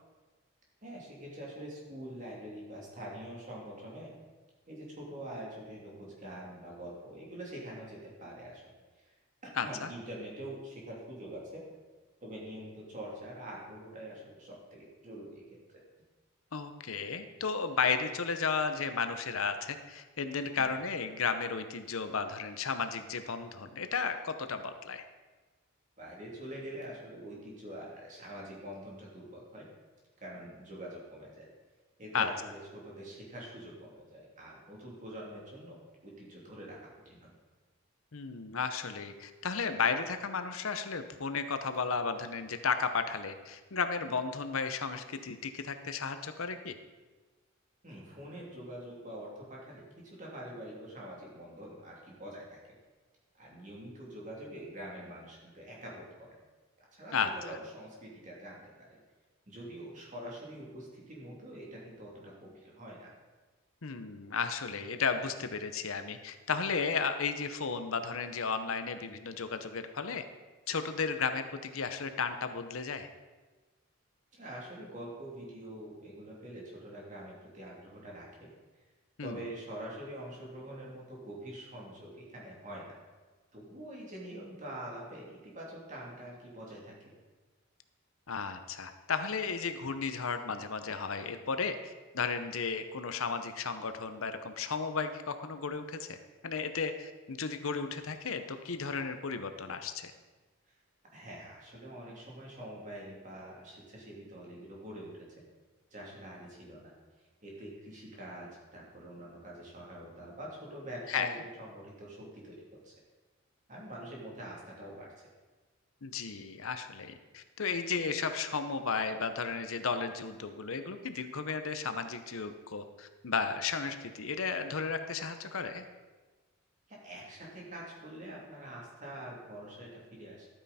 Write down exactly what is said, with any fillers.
হ্যাঁ, সেক্ষেত্রে আসলে স্কুল, লাইব্রেরি বা স্থানীয় সংগঠনে এই যে ছোট আয়োজনে নিখোঁজ গান বা গল্প এগুলো শেখানো যেতে পারে আসলে। আর আচ্ছা। ইন্টারনেটেও শেখার সুযোগ আছে। তবে নিয়মিত চর্চার আগ্রহটাই আসলে সবথেকে জরুরি এক্ষেত্রে। ওকে। তো বাইরে চলে যাওয়া যে মানুষেরা আছে, এদের হুম। কারণে গ্রামের ঐতিহ্য বা ধরেন সামাজিক যে বন্ধন, এটা কতটা বদলায়? বাইরে চলে গেলে আসলে ঐতিহ্য আর সামাজিক বন্ধনটা দুর্বল হয়। কারণ যোগাযোগ কমে যায়। এতে আচ্ছা। আসলে ছোটদের শেখার সুযোগ কমে যায়। আর নতুন প্রজন্মের জন্য ঐতিহ্য ধরে রাখা কঠিন হয়। হুম, আসলেই। তাহলে বাইরে থাকা মানুষরা আসলে ফোনে কথা বলা বা ধরেন যে টাকা পাঠালে গ্রামের বন্ধন বা এই সংস্কৃতি টিকে থাকতে সাহায্য করে কি? হুম, ফোনের যোগাযোগ বা অর্থ পাঠালে কিছুটা পারিবারিক ও সামাজিক বন্ধন আর কি বজায় থাকে। আর নিয়মিত যোগাযোগে গ্রামের মানুষ কিন্তু একা বোধ করে না। তাছাড়া আচ্ছা। ছোটরাও সংস্কৃতিটা জানতে পারে। যদিও সরাসরি উপস্থিতির মতো এটা কিন্তু অতটা গভীর হয় না। হুম, আসলে এটা বুঝতে পেরেছি আমি। তাহলে আ এই যে ফোন বা ধরেন যে অনলাইনে বিভিন্ন যোগাযোগের ফলে ছোটদের গ্রামের প্রতি কি আসলে টানটা বদলে যায়? না, আসলে গল্প, ভিডিও এগুলো পেলে ছোটরা গ্রামের প্রতি আগ্রহটা রাখে। হুম। তবে সরাসরি অংশগ্রহণের মতো গভীর সংযোগ এখানে হয় না। তবুও এই যে নিয়মিত আলাপে ইতিবাচক টানটা আর কি বজায় থাকে। আচ্ছা। তাহলে এই যে ঘূর্ণিঝড় মাঝে, মাঝে হয়। এরপরে ধরেন যে কোন সামাজিক সংগঠন বা এরকম সমবায় কি কখনো গড়ে উঠেছে? মানে এতে যদি গড়ে উঠে থাকে তো কি ধরনের পরিবর্তন আসছে? হ্যাঁ, আসলে অনেক সময় সমবায় বা স্বেচ্ছাসেবী দল এগুলো গড়ে উঠেছে, যা আসলে আগে ছিল না। এতে কৃষিকাজ, তারপরে অন্যান্য কাজে সহায়তা বা ছোট ব্যবসাও হ্যাঁ। কিন্তু সংগঠিত শক্তি তৈরি করছে। আর মানুষের মধ্যে আস্থাটাও বাড়ছে। জি, আসলেই। তো এই যে এসব সমবায় বা ধরেন এই যে দলের যে উদ্যোগগুলো, এগুলো কি দীর্ঘমেয়াদে সামাজিক যে ঐক্য বা সংস্কৃতি এটা ধরে রাখতে সাহায্য করে? হ্যাঁ, একসাথে কাজ করলে আপনার আস্থা আর ভরসা এটা ফিরে আসে।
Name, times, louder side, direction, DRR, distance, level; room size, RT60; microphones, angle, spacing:
voice 1, 0.8-4.2 4.7-8.6 9.0-9.1 9.4-11.7 12.2-15.8 20.5-20.6 26.0-29.7 30.2-31.5 32.0-37.3 47.8-52.6 53.3-56.3 56.8-59.0 59.5-63.1 74.3-78.5 79.2-83.0 83.5-87.1 101.1-105.4 105.9-106.9 107.4-112.9 113.7-115.1 126.9-130.5, right 1 dB, 35° right, -3 dB, 2.9 m, -45 dB
voice 2, 9.6-9.9 16.5-25.0 32.1-32.3 38.1-46.7 57.1-57.6 63.8-70.2 70.7-73.1 79.2-79.4 88.3-96.2 96.4-100.1 111.1-111.3 116.0-125.8, left 5 dB, 80° left, 9 dB, 0.8 m, -34 dB
12.5 x 8.9 x 4.2 m, 1.3 s
head